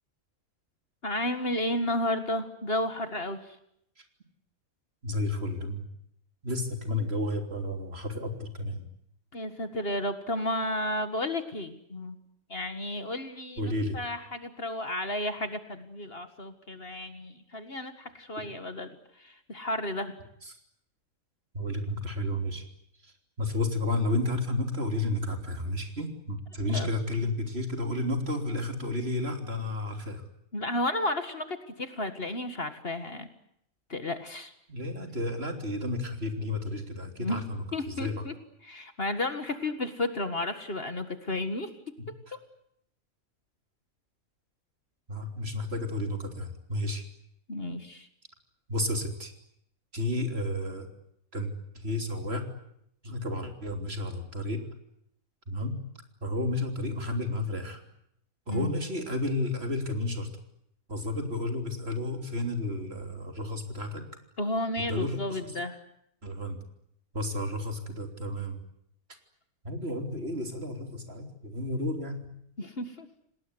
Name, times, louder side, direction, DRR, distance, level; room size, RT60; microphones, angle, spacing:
voice 1, 1.0-3.6 9.3-12.2 12.5-18.9 19.2-20.2 26.7-26.9 30.5-33.3 33.9-34.5 37.2-37.4 37.7-38.3 38.6-41.7 42.3-42.4 47.5-48.1 58.5-58.7 64.4-65.8 72.6-73.1, left 1 dB, 40° left, 9 dB, 2.0 m, -32 dB
voice 2, 5.0-5.8 6.4-8.8 13.6-14.0 20.5-20.6 21.5-22.6 23.0-30.2 34.7-38.2 42.0-42.3 45.1-47.0 48.7-49.3 49.9-50.9 51.3-51.5 51.8-52.5 53.0-54.6 55.5-55.8 56.2-57.8 58.5-60.3 60.9-64.0 64.9-65.5 66.2-66.6 67.1-68.6 69.6-72.2, left 1 dB, 45° right, 5 dB, 3.6 m, -32 dB
28.0 x 19.5 x 9.8 m, 0.74 s
omnidirectional pair, 1.5 m